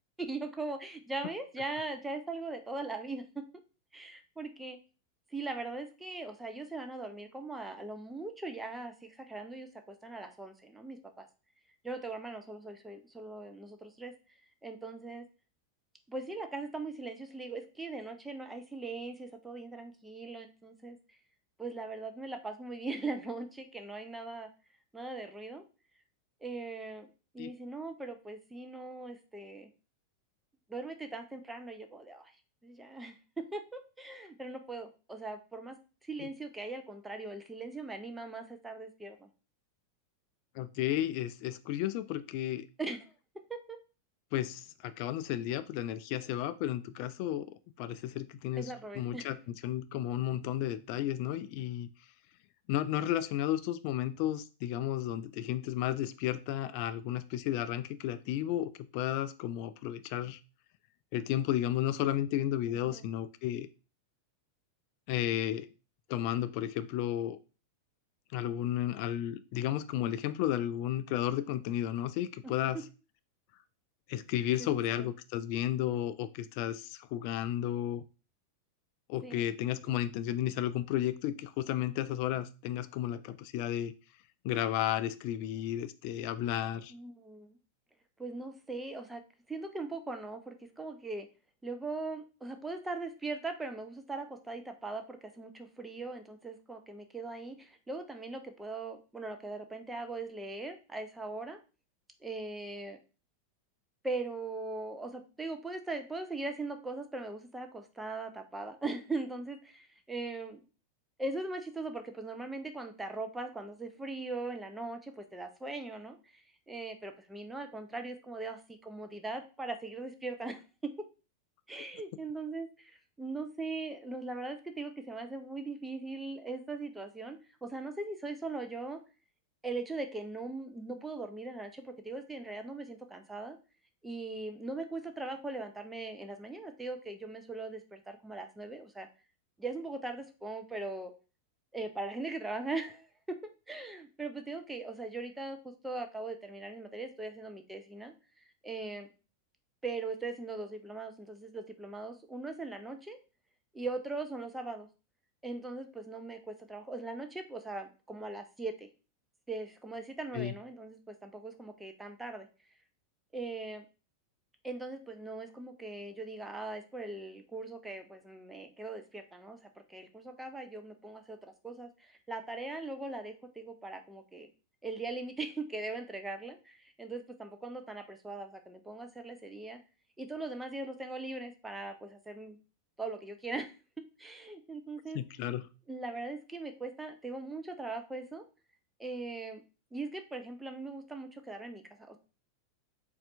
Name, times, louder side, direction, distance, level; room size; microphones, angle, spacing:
voice 1, 0.2-3.2 3.9-4.8 5.3-11.3 11.8-14.1 14.6-15.2 16.1-21.0 21.6-24.5 24.9-25.6 26.4-27.1 27.3-29.7 30.7-32.3 32.6-35.8 36.0-39.3 42.8-43.0 43.5-43.8 48.6-49.3 62.7-63.1 72.4-72.8 74.6-75.1 79.2-79.5 86.9-87.6 88.2-89.2 89.5-91.3 91.6-101.6 102.2-103.0 104.0-110.6 111.2-120.9 121.7-129.0 129.6-133.6 134.0-139.1 139.6-141.1 141.7-143.4 143.7-148.1 148.6-149.1 149.8-153.2 153.7-154.9 155.4-158.9 159.5-162.5 163.3-163.9 164.6-174.5 174.8-179.8 180.2-182.6 183.0-185.2 185.9-188.4 189.0-189.6 189.9-192.2, right 3 dB, 10° right, 0.6 m, -40 dB
voice 2, 40.6-42.7 44.3-47.5 47.8-51.9 52.7-60.4 61.1-63.7 65.1-65.7 66.1-67.4 68.3-72.8 74.1-78.0 79.1-83.9 84.4-86.9 160.3-160.5 185.1-185.7, left 12 dB, 45° left, 0.3 m, -33 dB
4.2 x 2.6 x 3.2 m
figure-of-eight pair, 90°, 0 cm